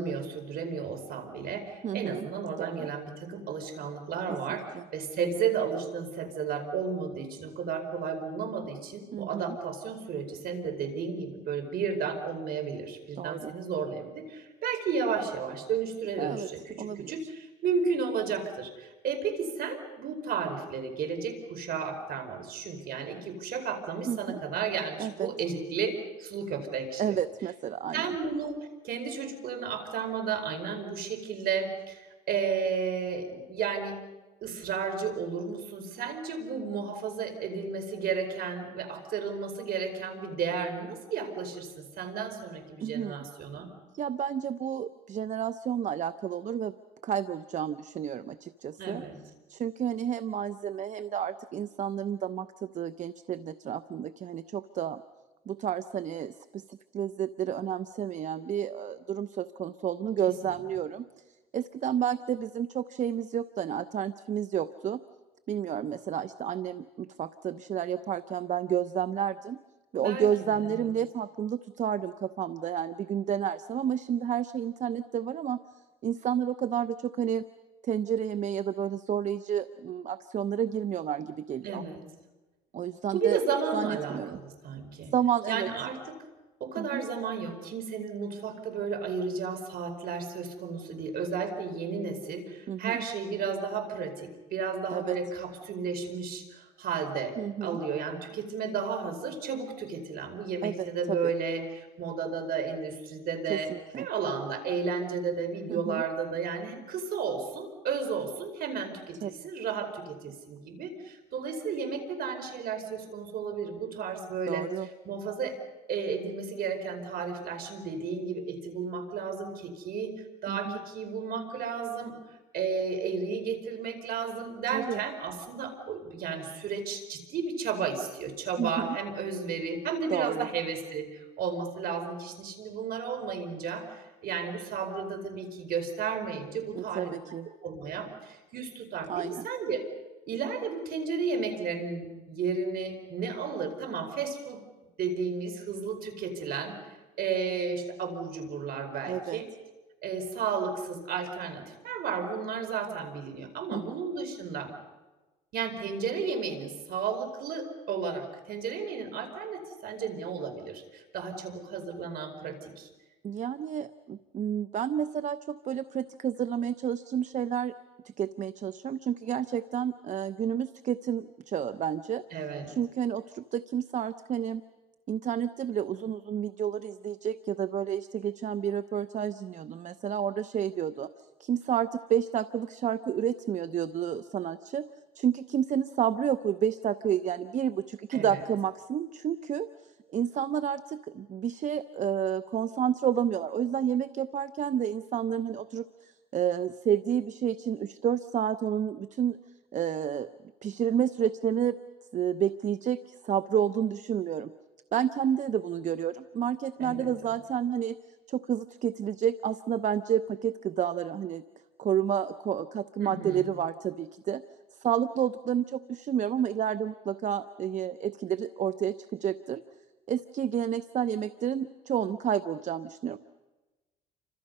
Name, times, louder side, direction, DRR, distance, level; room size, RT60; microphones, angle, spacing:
voice 1, 0.0-25.9 26.2-27.2 27.9-34.0 34.4-43.7 48.8-49.2 60.2-60.5 70.0-70.9 81.6-82.0 83.1-85.1 85.5-86.1 86.6-114.7 115.0-115.5 115.9-120.1 120.4-122.2 122.5-137.1 137.6-139.9 140.3-144.6 145.0-146.8 147.2-149.5 150.0-154.7 155.5-162.9 172.3-172.7 188.1-188.4 206.8-207.3 213.0-213.5, right 6 dB, 65° right, 5 dB, 5.0 m, -33 dB
voice 2, 1.8-2.3 2.6-2.9 4.3-4.8 9.1-9.6 13.2-13.5 16.2-16.5 16.8-17.1 24.1-24.4 25.0-25.3 27.0-28.1 42.8-43.2 43.9-46.7 47.0-49.0 49.5-55.0 55.5-61.1 61.5-65.0 65.5-69.6 69.9-75.6 76.0-77.4 77.8-81.8 82.7-83.4 83.7-84.4 85.1-85.7 86.8-87.0 92.7-93.0 94.9-95.2 97.4-97.8 100.6-101.3 103.5-104.1 105.7-106.0 109.2-109.3 114.5-114.9 120.5-120.8 124.7-125.0 128.6-129.0 130.1-130.5 136.8-137.5 139.1-139.5 149.1-149.4 153.7-153.8 163.2-167.7 168.0-172.2 172.8-174.6 175.1-181.1 181.4-184.9 185.1-189.7 190.1-199.4 199.7-200.3 200.6-201.8 202.1-204.5 204.9-208.0 208.3-211.4 211.8-214.4 214.8-219.6 220.1-223.2, right 9 dB, 45° right, 13 dB, 0.7 m, -30 dB
29.0 x 25.5 x 5.5 m, 1.2 s
cardioid pair, 110°, 17 cm